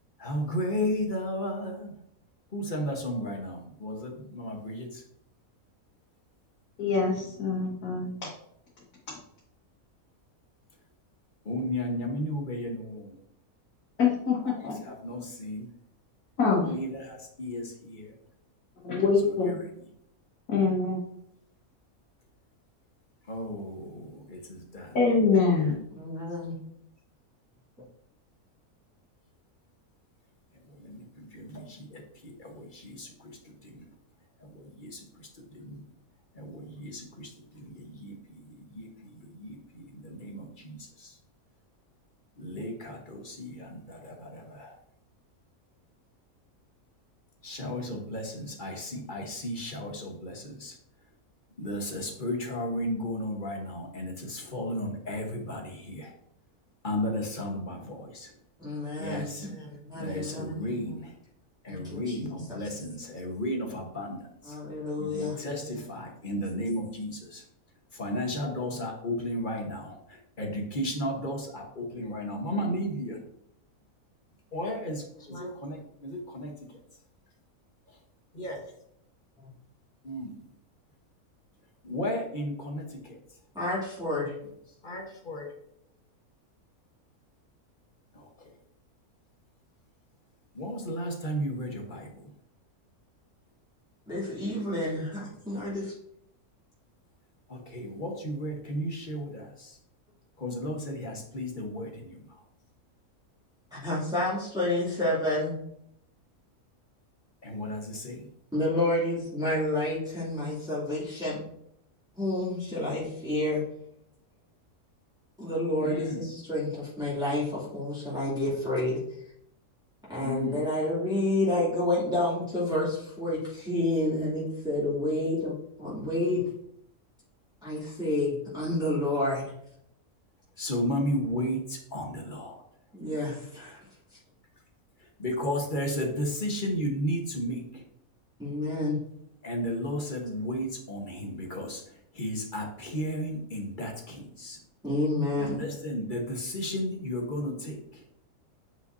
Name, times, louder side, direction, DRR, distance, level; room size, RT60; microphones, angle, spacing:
voice 1, 0.2-1.9 2.5-5.0 11.4-13.2 14.4-15.7 16.7-18.1 19.2-19.7 23.3-25.0 30.8-33.8 34.4-35.9 36.3-41.2 42.4-44.8 47.4-50.7 51.6-56.1 56.8-58.3 59.0-61.1 61.6-64.6 65.0-67.4 67.9-73.2 74.5-76.5 78.3-78.6 80.0-80.5 81.8-83.2 84.8-85.5 88.1-88.5 90.5-92.3 97.5-99.8 100.4-102.4 107.4-108.3 115.8-116.2 120.2-120.7 130.6-132.6 135.2-137.8 139.4-141.8 142.1-144.6 145.4-148.0, equal, 35° left, 1 dB, 1.3 m, -34 dB
voice 2, 6.8-8.1 14.0-14.8 16.4-16.7 18.8-19.6 20.5-21.0 24.9-25.8, left 4 dB, 85° left, -5 dB, 1.9 m, -24 dB
voice 3, 25.9-26.5 58.6-60.5 61.7-62.6 64.4-65.4 83.5-84.3 94.1-95.9 103.7-105.6 108.5-111.4 112.1-113.6 115.4-119.0 120.1-126.5 127.6-129.5 132.9-133.8 138.4-139.0 144.8-145.6, left 1 dB, 5° right, -9 dB, 2.6 m, -29 dB
7.9 x 5.7 x 2.7 m, 0.74 s
omnidirectional pair, 1.6 m